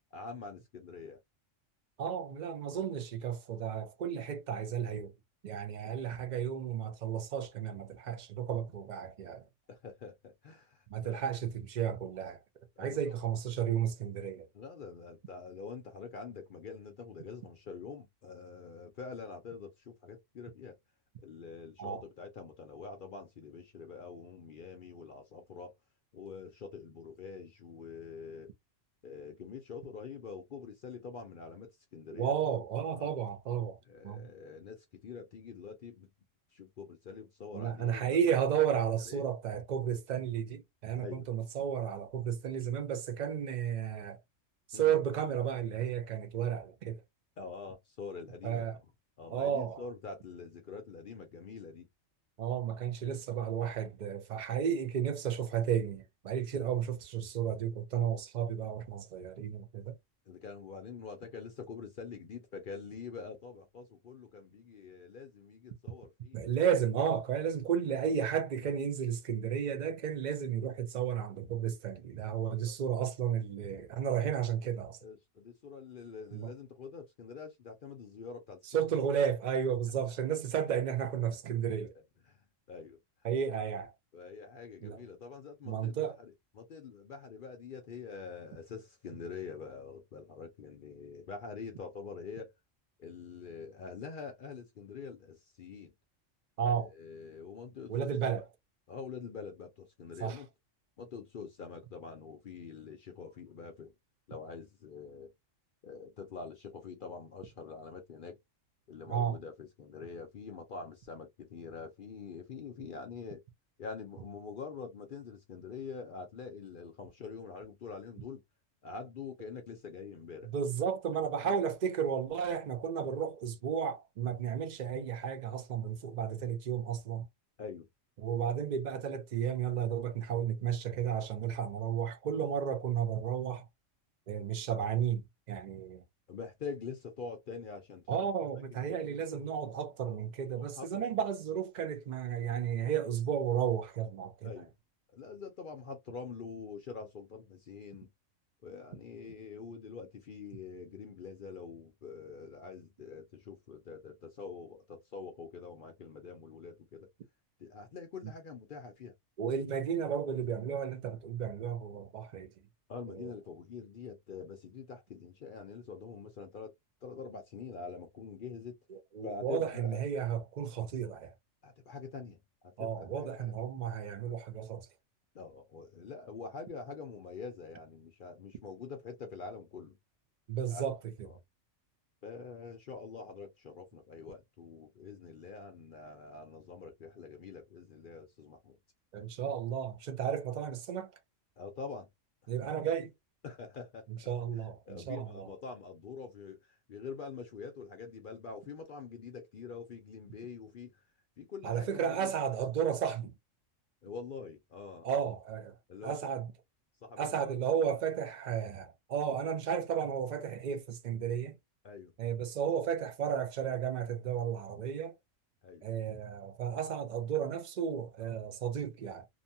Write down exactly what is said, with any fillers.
اعم عن اسكندريه. اه لا، ما اظنش يكفوا ده، في كل حته عايزه لها يوم، يعني اقل حاجه يوم وما تخلصهاش كمان، ما تلحقش ركبك توجعك يعني، ما تلحقش تمشيها كلها. عايزه يجي خمستاشر يوم اسكندريه. لا ده, ده انت لو انت حضرتك عندك مجال ان انت تاخد اجازه خمستاشر يوم، آه فعلا هتقدر تشوف حاجات كتيره فيها. ال- الشواطئ اه بتاعتها متنوعه طبعا، سيدي بشر بقى وميامي والعصافره وشاطئ البروفاج وكميه شواطئ رهيبه، وكوبري ستانلي طبعا من علامات اسكندريه. واو، اه طبعا طبعا آه. آه ناس كتيره بتيجي دلوقتي بتشوف كوبري ستانلي بتصور انا انا عليه حقيقي وتعمل هدور على الصوره سفريه. بتاعت كوبري ستانلي دي، يعني انا كنت ايوه. متصور على كوبري ستانلي زمان، بس كان آه، مم. صور بكاميرا بقى اللي هي كانت ورق وكده. اه اه الصور القديمه اه طبعا، اه ما هي دي الصور اه بتاعت الذكريات القديمه الجميله دي. اه ما كانش لسه بقى الواحد، فحقيقي كان نفسي اشوفها تاني، بقالي كتير قوي ما شفتش الصوره دي، كنت انا واصحابي بقى واحنا صغيرين وكده. اللي كان وبعدين وقتها كان لسه كوبري ستانلي جديد، فكان ليه بقى طابع خاص، وكله كان بيجي لازم يجي يتصور فيه. لازم اه كان لازم كل اي حد كان ينزل اسكندريه ده كان لازم يروح يتصور عند كوبري ستانلي ده، هو دي بالظبط. الصوره اصلا اللي احنا رايحين عشان كده اصلا. دي الصوره اللي, اللي لازم تاخدها في اسكندريه عشان تعتمد الزياره بتاعت صوره اسكندريه. الغلاف، ايوه بالظبط، عشان الناس تصدق ان احنا كنا في اسكندريه. ايوه. حقيقه يعني. فهي حاجه لا، جميله طبعا، ذات منطقه منطقه. بحري، منطقه البحري بقى ديت هي اساس اسكندريه بقى، واخد بال حضرتك، لان بحري تعتبر هي ال- اهلها اهل اسكندريه الاساسيين. اه آه، ومنطقه سوق ولاد السمك. البلد. اه اولاد البلد بقى بتوع اسكندريه، منطقه صح. منطقه سوق السمك طبعا، وفي الشيخ وفيق بقى في، لو عايز آه، آه، تطلع للشيخ وفيق طبعا من اشهر العلامات هناك اللي اه موجوده في اسكندريه. في مطاعم السمك كتيره، في في في يعني، يعني م- مجرد ما تنزل اسكندريه هتلاقي ال ال خمستاشر يوم اللي حضرتك بتقول عليهم دول عدوا كانك لسه جاي امبارح. بالظبط، ما انا بحاول افتكر والله، احنا كنا بنروح اسبوع ما بنعملش اي حاجه اصلا، بنفوق بعد ثالث يوم اصلا. ايوه. وبعدين بيبقى ثلاث ايام، يلا يا دوبك نحاول نتمشى كده عشان نلحق نروح، كل مره كنا بنروح آه، مش شبعانين يعني. محتاج لسه تقعد تاني عشان تشوف اه اماكن متهيألي تاني. لازم نقعد اكتر من كده، بس محط. زمان بقى الظروف كانت ما يعني، هي اسبوع وروح يلا كده ايوه. يعني. لا زي طبعا محط رمل وشارع سلطان حسين يعني، ودلوقتي في جرين بلازا لو آه، عايز تشوف ت- ت- تسوق تتسوق وكده ومعاك المدام والولاد وكده، هتلاقي كل حاجه متاحه فيها. والمدينه برضه اللي بيعملوها، اللي انت بتقول بيعملوها جوه البحر دي. اه المدينه اللي في ابو قير ديت، آه، بس دي تحت الانشاء يعني، لسه قدامهم مثلا ثلاث ثلاث اربع سنين على ما تكون جهزت. واضح ان فهتبقى، هي هتكون خطيره يعني. هتبقى حاجه تانيه، اه هتبقى واضح ان حاجه. هم هيعملوا حاجه خطيره. اه لا هو حاجه حاجه مميزه يعني، مش ع- مش موجوده في حته في العالم كله. بالظبط كده. فان شاء الله حضرتك تشرفنا في اي وقت، وباذن الله هن- هننظم لك رحله جميله باذن الله يا استاذ محمود. ان شاء الله، مش انت عارف مطاعم السمك؟ اه طبعا. يبقى انا جاي. ان شاء الله ان في شاء الله. مطاعم قدوره، وفي في غير بقى المشويات والحاجات دي بلبع، وفي مطاعم جديده كتيره، وفي جليم باي، وفي في كل على حاجه فكره موجوده. اسعد قدوره صاحبي. والله اه. اه آه، اللي هو صاحب اسعد. صاحب اسعد اللي المطعم. هو فاتح اه آه، انا مش عارف طبعا هو فاتح ايه في اسكندريه. ايوه. آه، بس هو فاتح فرع في شارع جامعه الدول العربيه. ايوه. آه، فاسعد قدوره نفسه آه، صديق يعني.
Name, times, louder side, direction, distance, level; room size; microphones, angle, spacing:
voice 1, 0.1-1.2 2.7-2.8 9.7-11.2 12.8-13.2 14.5-20.8 21.2-25.7 26.1-28.5 29.0-32.3 32.9-33.2 33.8-36.1 36.5-38.2 39.1-39.2 40.9-41.3 44.7-44.9 47.4-48.8 49.2-51.9 53.0-53.2 60.3-66.4 67.3-67.4 72.6-72.7 75.0-78.9 81.8-83.0 84.1-92.5 93.0-95.9 96.6-98.4 98.9-100.5 101.0-103.9 104.3-105.3 105.8-108.4 108.9-113.4 113.8-118.4 118.8-120.5 121.4-121.5 127.6-127.9 136.3-138.3 138.7-139.2 140.0-140.3 140.5-141.2 144.4-144.7 145.1-148.1 148.6-157.1 157.6-159.1 162.9-166.8 167.0-168.8 169.2-170.0 171.6-173.6 175.3-180.0 180.7-180.8 181.2-181.4 182.2-188.8 191.6-192.1 193.4-194.1 194.9-201.0 201.4-202.3 204.0-205.2 205.9-206.3 207.0-207.5 211.8-212.1 215.6-215.8 218.2-218.4, left 5 dB, 55° left, 0.6 m, -45 dB
voice 2, 2.0-5.1 5.4-9.5 10.9-12.4 12.8-14.5 21.8-22.0 32.1-33.8 34.0-34.3 37.5-44.2 44.7-47.0 48.4-48.8 49.3-49.8 52.4-59.9 66.3-75.0 76.3-76.5 78.7-81.9 83.2-83.9 84.8-85.0 85.7-86.2 96.6-96.9 97.9-98.4 100.2-100.4 109.1-109.4 120.5-127.2 128.2-133.6 134.3-136.0 138.1-144.5 159.4-162.5 163.1-163.3 168.9-171.3 172.8-174.9 180.5-181.1 189.1-191.1 192.5-193.1 194.3-195.5 201.6-203.3 205.0-205.8 206.0-206.5 207.2-211.6 212.2-215.1 215.8-219.3, right 8 dB, 50° right, 0.5 m, -33 dB
2.9 x 2.2 x 2.6 m
omnidirectional pair, 1.3 m